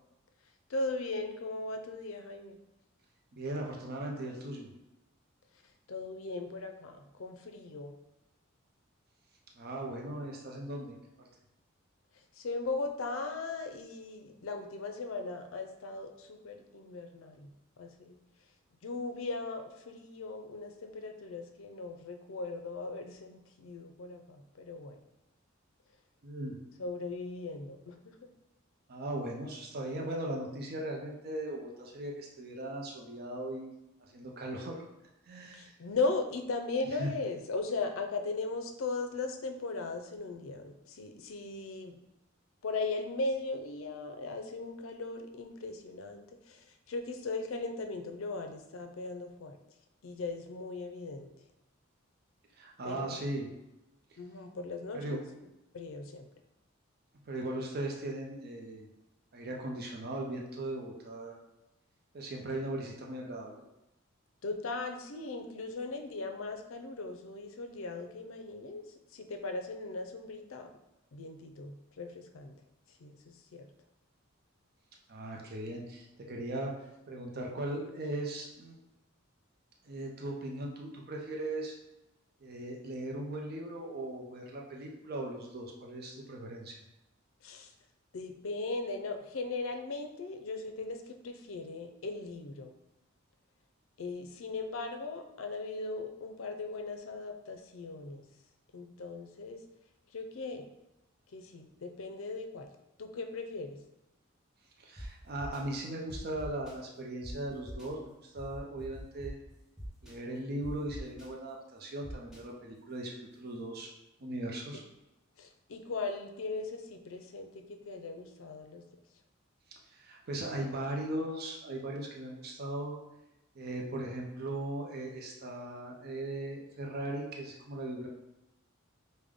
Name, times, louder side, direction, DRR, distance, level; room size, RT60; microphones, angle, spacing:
voice 1, 0.7-2.6 5.9-7.9 12.4-18.2 18.8-25.0 26.8-28.1 35.5-42.0 42.6-49.6 50.0-51.3 52.8-53.2 54.2-55.2 55.7-56.3 64.4-68.8 69.1-70.7 71.1-72.5 73.0-73.7 87.4-87.7 88.1-92.7 94.0-98.2 98.7-99.6 100.1-100.7 101.3-102.7 103.0-103.8 115.4-118.9, left 3 dB, 75° left, 6 dB, 0.5 m, -38 dB
voice 2, 3.3-4.7 9.6-11.0 26.2-26.6 28.9-33.7 34.0-34.8 35.3-35.7 37.0-37.1 52.6-53.5 54.9-55.2 57.2-58.9 59.3-61.4 62.1-63.6 75.1-76.7 77.1-78.8 79.8-81.8 82.4-86.7 104.8-109.4 110.0-113.9 114.2-114.8 119.9-123.0 123.5-128.1, right 1 dB, 50° right, 0 dB, 0.5 m, -38 dB
sound 1, 105.0-105.1 105.4-105.6 106.1-106.7 107.2-107.3 107.6-107.9 108.4-109.3 109.8-110.1 110.6-111.3 112.0-112.4, equal, 5° right, 0.9 m, -44 dB
5.1 x 2.1 x 3.5 m, 0.92 s
head